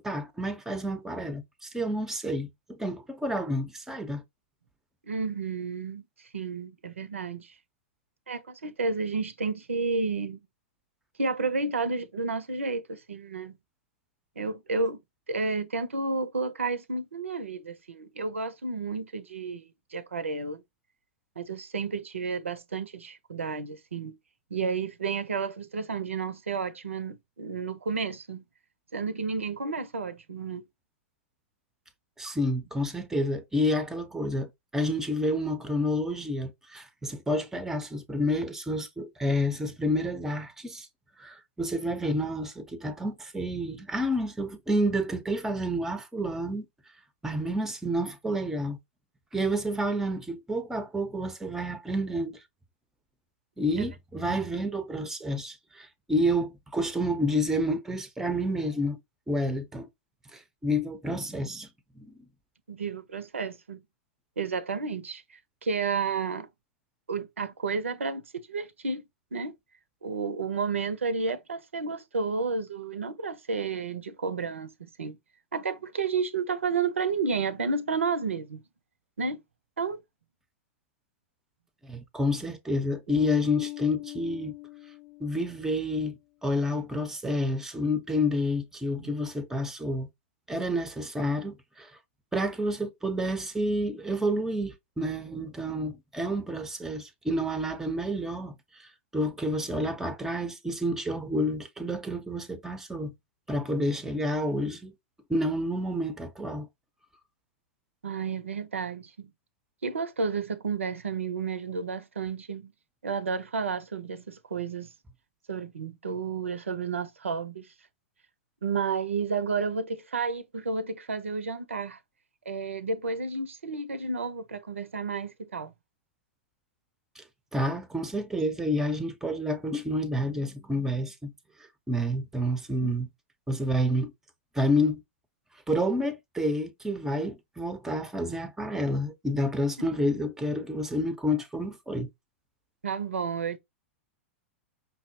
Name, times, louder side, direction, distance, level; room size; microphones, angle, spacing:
voice 1, 0.0-4.2 32.2-40.9 41.2-46.7 47.2-48.8 49.3-52.4 53.6-59.0 59.3-59.9 60.3-61.7 62.0-62.1 81.8-84.5 85.2-90.1 90.5-91.9 92.3-103.1 103.5-104.9 105.3-106.7 127.2-127.3 127.5-131.3 131.9-133.1 133.5-134.1 134.5-135.0 135.7-142.1, equal, 5° right, 0.6 m, -29 dB
voice 2, 5.1-6.0 6.3-7.5 8.3-10.4 11.2-13.6 14.4-15.0 15.3-20.6 21.4-24.2 24.5-28.4 28.9-30.6 53.8-53.9 54.2-54.4 62.7-63.8 64.4-65.2 65.6-66.5 67.1-69.0 69.3-69.5 70.0-75.2 75.5-78.6 79.2-79.4 79.8-80.0 89.0-89.1 108.0-109.3 109.8-112.7 113.0-114.9 115.5-117.7 118.6-122.0 122.5-125.7 132.8-133.0 142.8-143.6, right 4 dB, 80° right, 0.5 m, -31 dB
Bass guitar, 83.2-85.6, left 21 dB, 45° left, 0.7 m, -38 dB
5.4 x 2.0 x 2.7 m
figure-of-eight pair, 100°, 7 cm